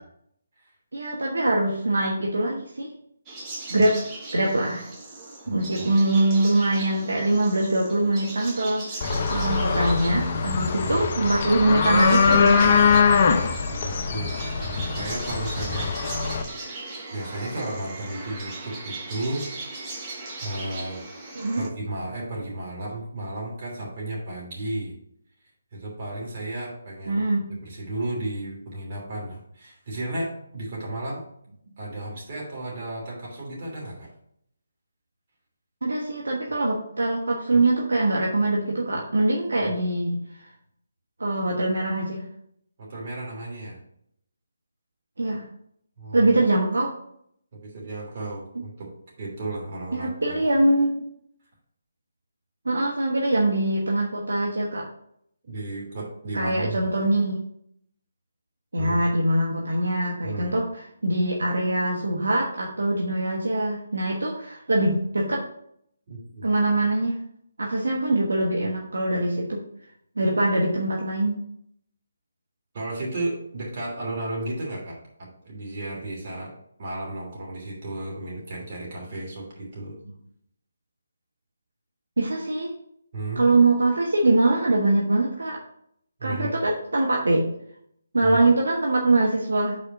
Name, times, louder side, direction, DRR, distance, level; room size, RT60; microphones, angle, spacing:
voice 1, 0.9-2.9 3.7-4.0 4.3-4.9 5.5-12.8 21.4-21.6 27.1-27.4 35.8-40.2 41.2-42.2 45.2-45.5 46.1-46.9 49.9-51.0 52.6-54.8 56.3-57.4 58.7-60.7 61.0-65.4 66.4-67.1 67.6-69.6 70.2-71.4 82.2-82.7 83.3-85.6 86.2-87.4 88.1-89.8, right 2 dB, 70° right, -2 dB, 1.2 m, -23 dB
sound 1, 3.3-21.7, right 2 dB, 20° right, 1.2 m, -39 dB
voice 2, 5.4-5.9 9.0-9.3 10.7-11.0 13.7-15.9 17.1-19.5 20.4-21.1 21.5-24.9 25.7-27.2 27.5-31.2 31.8-34.1 42.8-43.8 46.0-46.3 47.5-48.9 49.2-50.4 55.4-56.9 58.8-59.0 60.2-60.5 66.1-66.4 72.7-76.5 76.8-79.9 83.1-83.5 86.2-86.5 88.2-88.4, right 1 dB, 40° right, -3 dB, 2.8 m, -33 dB
sound 2, 9.0-16.4, left 5 dB, 35° left, 0.7 m, -22 dB
5.3 x 4.2 x 6.0 m, 0.70 s
figure-of-eight pair, 145°, 0 cm